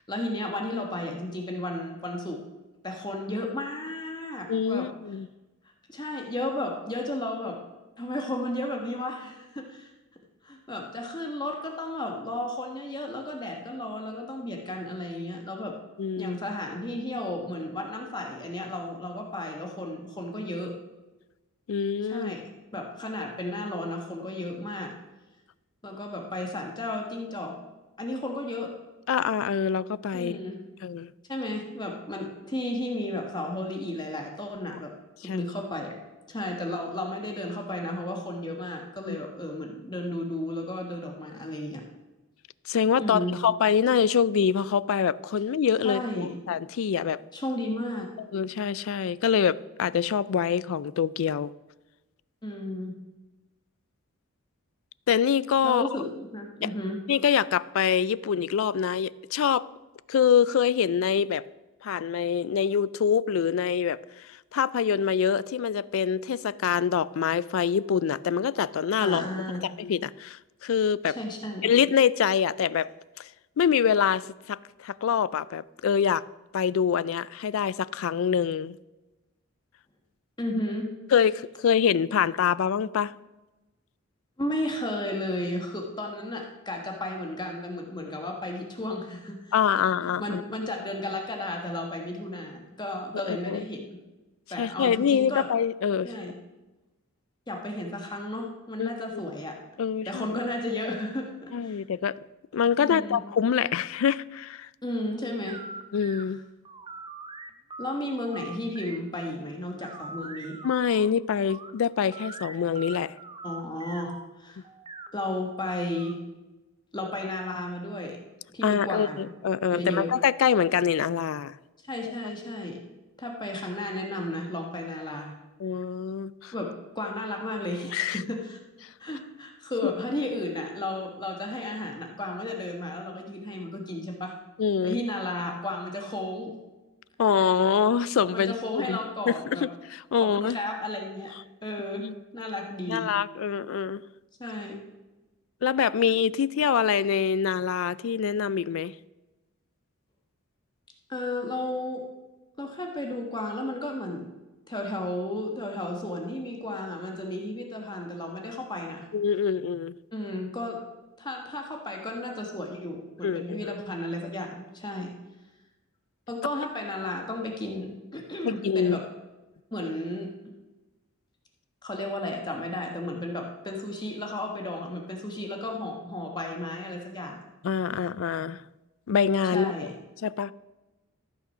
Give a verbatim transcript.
แล้วทีเนี้ยวันที่เราไปอ่ะจริงๆเป็นวันวันศุกร์แต่คนเยอะมากอืแบบมใช่เยอะแบบเยอะจนเราแบบทำไมคนมันเยอะแบบนี้วะแบบจะขึ้นรถก็ต้องแบบรอคนเยอะๆแล้วก็แดดก็ร้อนแล้วก็ต้องเบียดกันอะไรเงี้ยแล้วแบบอือย่างสมถานที่เที่ยวเหมือนวัดน้ำใสอันเนี้ยเราเราก็ไปแล้วคนคนก็เยอะอืใช่มแบบขนาดเป็นหน้าร้อนนะคนก็เยอะมากแล้วก็แบบไปศาลเจ้าจิ้งจอกอันนี้คนก็เยอะอ่าอ่าเออเราก็ไปอืม เออใช่ไหมแบบมันที่ที่มีแบบเสาโฮลีอีหลายๆต้นน่ะแบบลึกๆเข้าใช่ไปอะใช่แต่เราเราไม่ได้เดินเข้าไปนะเพราะว่าคนเยอะมากก็เลยแบบเออเหมือนเดินดูดูแล้วก็เดินออกมาอะไรอย่างเงี้ยแสดงว่าอืตอนที่เขาไปมนี่น่าจะโชคดีเพราะเขาไปแบบคนไม่เยอะเลใช่ยสถานที่อ่ะแบบโชคดีมากเออใช่ใช่ก็เลยแบบอาจจะชอบไว้ของโตเกียวอืมแต่นี่ก็เรารู้สึกนะอยากอือหือนี่ก็อยากกลับไปญี่ปุ่นอีกรอบนะชอบคือเคยเห็นในแบบผ่านในใน YouTube หรือในแบบภาพยนตร์มาเยอะที่มันจะเป็นเทศกาลดอกไม้ไฟญี่ปุ่นอะแต่มันก็จัดตอนหน้าอ่ร้อนถ้าจำาไม่ผิดอะคือแบบใช่ใช่เป็นลิสต์ในใจอะแต่แบบไม่มีเวลาสักสักรอบอะแบบเอออยากไปดูอันเนี้ยให้ได้สักครั้งหนึ่งอือหือเคยเคยเห็นผ่านตาปะบ้างปะไม่เคยเลยคือตอนนั้นน่ะกะจะไปเหมือนกันแต่เหมือนเหมือนกับว่าไปผิดช่วง อ่าอ่าอ่า มันอ่ามันจัดเดือนกรกฎาแต่เราไปมิถุนาก็ก็เลยไม่ได้เห็นแต่เอาใช่ใช่นี่จริงๆก็นี่ก็ไปเออใช่อยากไปเห็นสักครั้งเนาะมันน่าจะสวยอ่ะเออใช่ แต่คนก็น่าจะเยอะ ใช่แต่ก็มันก็อืน่าจะคุ้มมแหละ อืมใช่ไหม อืมแล้วมีเมืองไหนที่พิมพ์ไปอีกไหมนอกจากสองเมืองนี้ไม่นี่ไปได้ไปแค่สองเมืองนี้แหละอ๋อเราไปเราไปนารามาด้วยที่อ่าเออกวางเออเออแต่มันเยอะก็ใกล้ๆเหมือนกันนี่นะลาๆใช่ใช่ใช่ถ้าไปครั้งหน้าแนะนำนะลองไปนาราอืมแบบกวางน่ารักมากเลย คือแบบถ้าที่อื่นน่ะเราเราจะให้อาหารน่ะกวางก็จะเดินมาแล้วเราก็ยื่นให้มันก็กินใช่ปะอืแต่ที่นามรากวางมันจะโค้งอ๋อสมเป็นชื่อ มันจะโค้งให้เราก่อนแบบ อ๋อขอบคุณครับอะไรเงี้ยเออน่ารักดีน่ารักเออเออใช่แล้วแบบมีที่เที่ยวอะไรในนาราที่แนะนำอีกไหมเออเราเราแค่ไปดูกวางแล้วมันก็เหมือนแถวแถวแถวแถวสวนที่มีกวางอ่ะมันจะมีพิพิธภัณฑ์แต่เราไม่ได้เข้าไปนะอืมอืมอืมอืมก็ถ้าถ้าเข้าไปก็น่าจะสวยอยู่เหมือนเป็นพิพิธอืมอืมภัณฑ์อะไรสักอย่างใช่ แล้วก็ถ้าไปนาราต้องไปกิน ไปกิ นเป็นแบบเหมือนเขาเรียกว่าอะไรอะจำไม่ได้แต่เหมือนเป็นแบบเป็นซูชิแล้วเขาเอาไปดองอะเหมือนเป็นซูชิแล้วก็ห่อห่อใบไม้อะไรสักอย่างอ่าอ่าอ่าใบงานใช่ใช่ปะ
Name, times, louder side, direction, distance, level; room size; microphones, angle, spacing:
voice 1, 0.0-2.4 2.8-4.9 5.9-7.6 8.0-9.9 10.4-15.7 16.2-20.7 22.0-24.9 25.8-27.6 28.0-28.7 30.1-30.6 31.3-34.9 35.2-36.0 36.3-41.8 43.0-43.4 45.8-46.4 47.3-48.1 52.4-52.9 55.6-57.0 69.0-69.7 71.1-71.7 80.4-80.9 84.4-89.6 90.0-94.0 94.5-95.5 96.0-96.4 97.5-99.6 100.1-101.8 102.8-103.2 104.8-105.6 107.8-110.6 113.4-114.1 114.4-114.6 115.1-116.2 116.9-118.2 118.5-119.3 119.7-120.2 121.9-122.8 123.2-125.3 126.5-128.6 129.0-134.3 134.8-136.5 138.3-139.7 140.2-141.3 141.6-143.1 144.4-144.8 151.1-152.0 152.6-154.3 154.7-159.0 160.1-160.8 161.2-165.1 166.3-169.0 169.7-170.3 171.8-177.4 179.5-179.9, left 1 dB, 20° left, 1.2 m, -33 dB
voice 2, 4.5-5.3 16.0-16.4 21.7-22.3 29.1-30.4 30.8-31.1 35.2-35.4 39.1-39.2 42.7-47.2 48.3-51.5 55.1-55.8 56.6-56.7 57.1-59.7 60.1-61.4 61.8-64.0 64.5-69.2 69.8-71.2 71.6-72.9 73.2-73.3 73.6-74.2 74.5-76.2 76.5-78.8 81.1-83.1 89.5-90.4 93.3-93.6 94.6-96.1 98.8-98.9 99.8-100.3 101.5-102.2 102.5-104.7 105.9-106.4 110.6-113.1 118.6-121.6 125.6-126.5 127.9-128.2 134.6-135.0 137.2-139.0 139.3-140.6 142.0-142.1 142.9-144.0 145.6-148.9 159.1-160.0 163.2-163.8 168.4-169.0 177.6-178.6 179.1-179.7 180.2-180.5, left 7 dB, 75° left, 0.3 m, -25 dB
sound 1, 105.4-109.4 109.8-111.7 112.1-114.2 114.6-116.1, right 3 dB, 25° right, 0.6 m, -43 dB
14.0 x 6.4 x 5.5 m
head